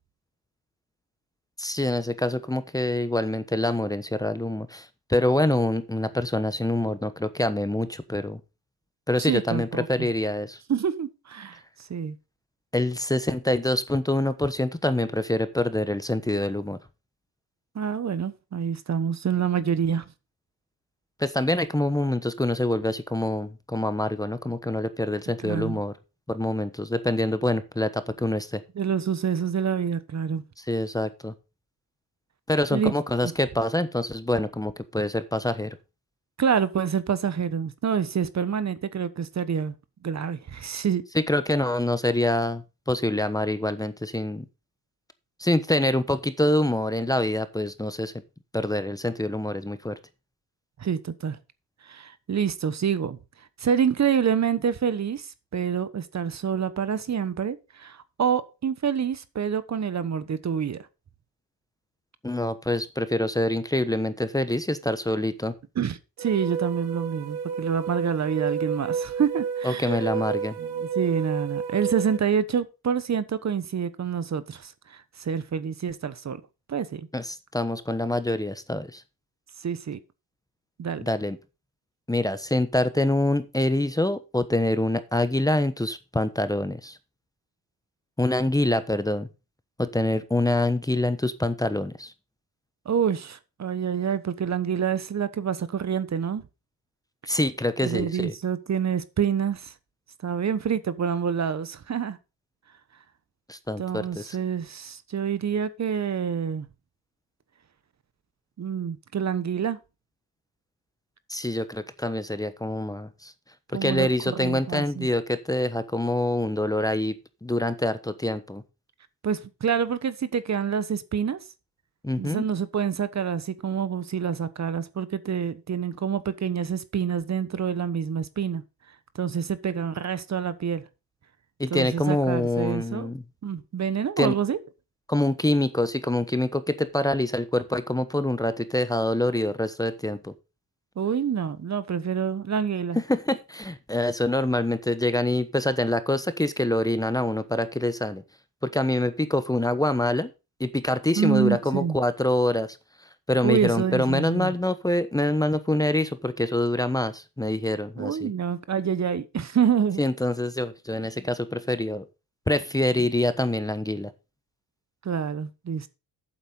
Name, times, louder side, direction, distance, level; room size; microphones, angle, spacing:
voice 1, 1.6-8.4 9.1-10.6 12.7-16.8 21.2-25.9 26.3-28.6 30.7-31.3 32.5-35.8 41.1-44.4 45.4-48.1 48.5-50.0 62.2-65.5 69.6-70.5 77.1-79.0 81.0-81.4 82.1-87.0 88.2-89.3 89.8-92.1 97.3-98.3 103.5-104.4 111.3-113.3 113.7-117.2 117.4-118.6 122.0-122.5 131.6-133.2 134.2-134.3 135.1-140.3 142.9-148.2 148.6-150.3 150.6-152.8 153.3-158.3 160.0-162.0 162.5-164.1, left 1 dB, 10° left, 1.1 m, -25 dB
voice 2, 9.2-10.1 10.7-11.6 11.9-12.2 17.7-20.0 25.4-25.8 28.7-30.4 32.7-32.9 36.4-39.7 40.0-41.0 50.8-51.4 51.8-53.2 53.6-60.8 65.8-70.1 70.6-76.4 76.7-77.1 79.6-80.0 80.8-81.0 92.8-96.4 97.8-99.7 100.2-102.2 103.8-106.7 108.6-109.8 113.7-115.1 119.2-121.4 122.2-128.6 129.1-130.8 131.7-133.1 133.4-134.6 141.0-143.0 151.2-152.0 153.4-154.5 158.0-160.0 165.0-165.9, right 7 dB, 40° right, 1.2 m, -27 dB
sound 1, 66.2-72.2, right 7 dB, 70° right, 2.1 m, -31 dB
8.7 x 7.3 x 5.4 m
supercardioid pair, 75°, 41 cm